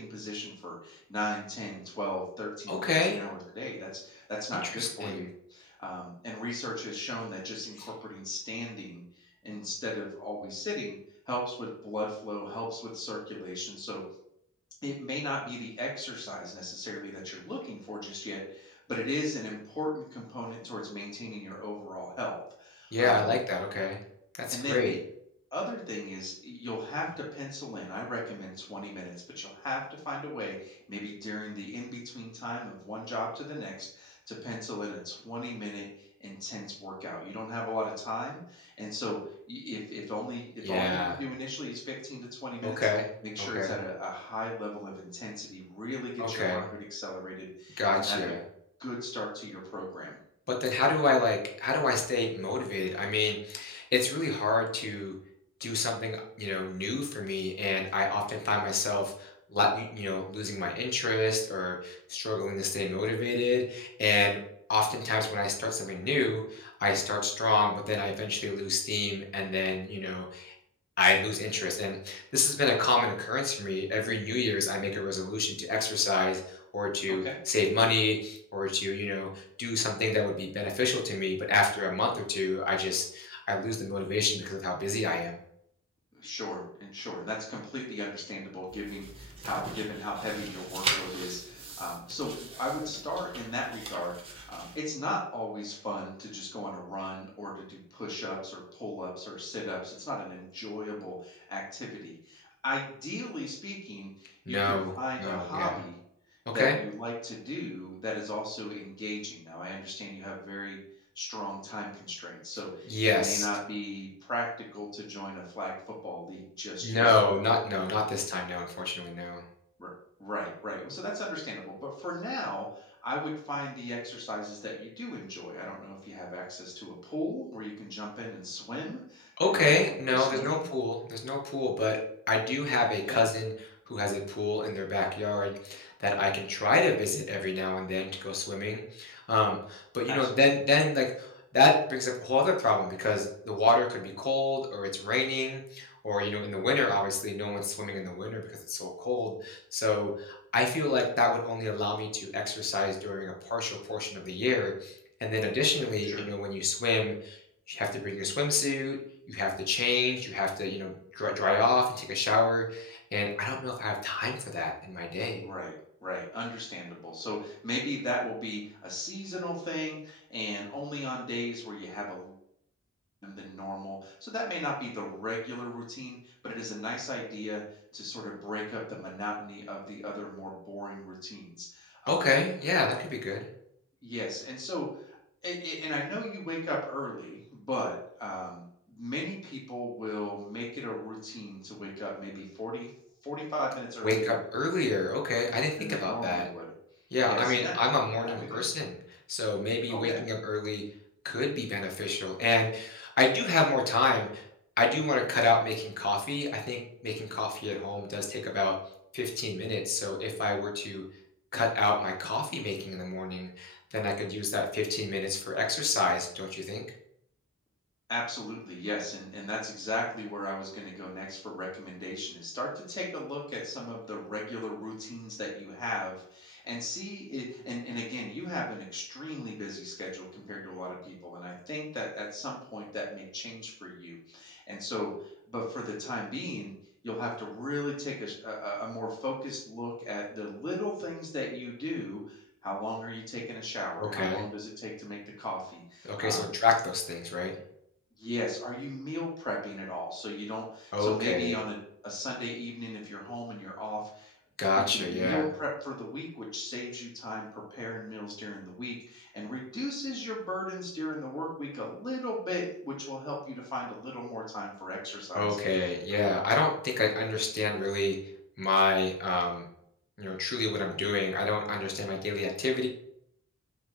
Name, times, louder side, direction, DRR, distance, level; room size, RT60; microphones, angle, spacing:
voice 1, 0.0-11.0 11.3-14.0 14.8-23.3 24.5-24.9 25.5-42.9 43.2-48.2 48.8-50.2 77.2-77.3 86.1-106.0 106.5-110.8 111.2-117.2 117.8-117.9 119.8-119.9 120.2-130.6 133.1-133.2 140.1-140.4 156.0-156.3 165.4-165.7 166.0-172.4 173.2-182.3 184.0-185.2 185.4-192.9 193.2-194.4 195.8-196.7 197.2-197.7 198.2-198.6 199.9-200.2 218.1-236.7 237.0-246.5 248.2-251.8 252.0-254.4 254.7-265.6 266.1-266.3, left 1 dB, 20° left, -3 dB, 1.8 m, -37 dB
voice 2, 2.7-3.3 4.5-5.2 7.8-7.9 22.9-24.0 24.5-25.0 40.6-41.2 42.6-43.1 43.4-43.7 46.2-46.6 47.8-48.4 50.5-55.1 55.6-64.4 64.7-70.5 71.0-85.4 104.5-104.9 105.2-105.8 106.6-106.8 112.9-113.5 116.8-119.4 129.4-132.0 132.3-157.4 157.7-159.0 159.3-165.4 182.1-183.5 194.0-196.5 197.1-200.8 201.2-204.5 204.8-208.7 209.1-211.0 211.5-216.8 244.0-244.4 246.0-247.5 250.9-251.5 254.6-255.5 265.3-268.2 268.6-269.7 270.2-272.9, left 3 dB, 45° left, 0 dB, 1.2 m, -29 dB
sound 1, 88.7-94.8, right 2 dB, 25° right, 0.9 m, -39 dB
5.9 x 5.1 x 3.3 m, 0.70 s
head